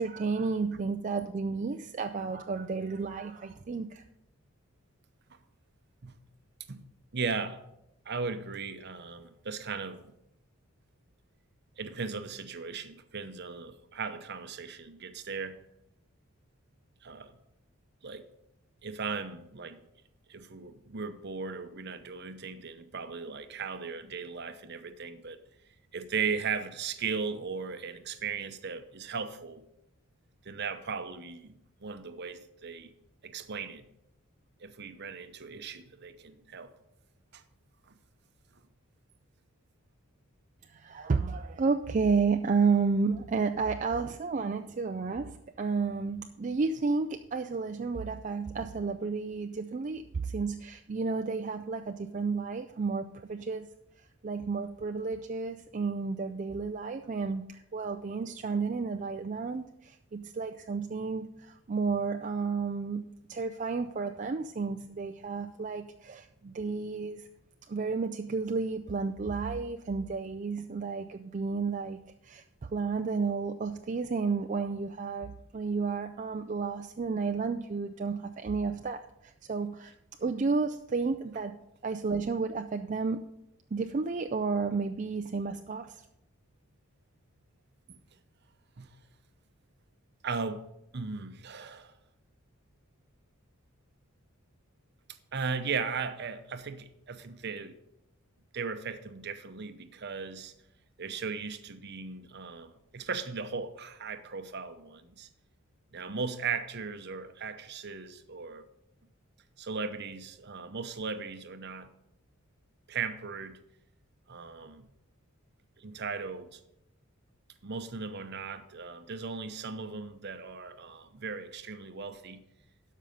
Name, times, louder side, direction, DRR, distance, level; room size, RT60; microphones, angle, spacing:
voice 1, 0.0-4.0 40.7-53.7 54.2-67.3 67.7-72.4 72.7-79.9 80.2-83.2 83.7-86.0, right 4 dB, 35° right, 6 dB, 0.4 m, -32 dB
voice 2, 7.1-7.6 8.1-10.1 11.8-15.6 17.0-17.4 18.0-18.2 18.8-19.8 20.3-25.4 25.9-29.6 30.4-32.9 33.2-33.9 34.6-36.7 37.3-37.4 37.9-38.0 87.9-88.0 88.8-89.0 90.2-90.6 90.9-91.9 95.3-97.7 98.5-100.5 101.0-105.3 105.9-108.7 109.6-111.9 112.9-113.6 114.3-114.9 115.8-116.6 117.6-122.4, right 5 dB, 50° right, 10 dB, 0.8 m, -37 dB
12.5 x 5.5 x 5.3 m, 0.83 s
head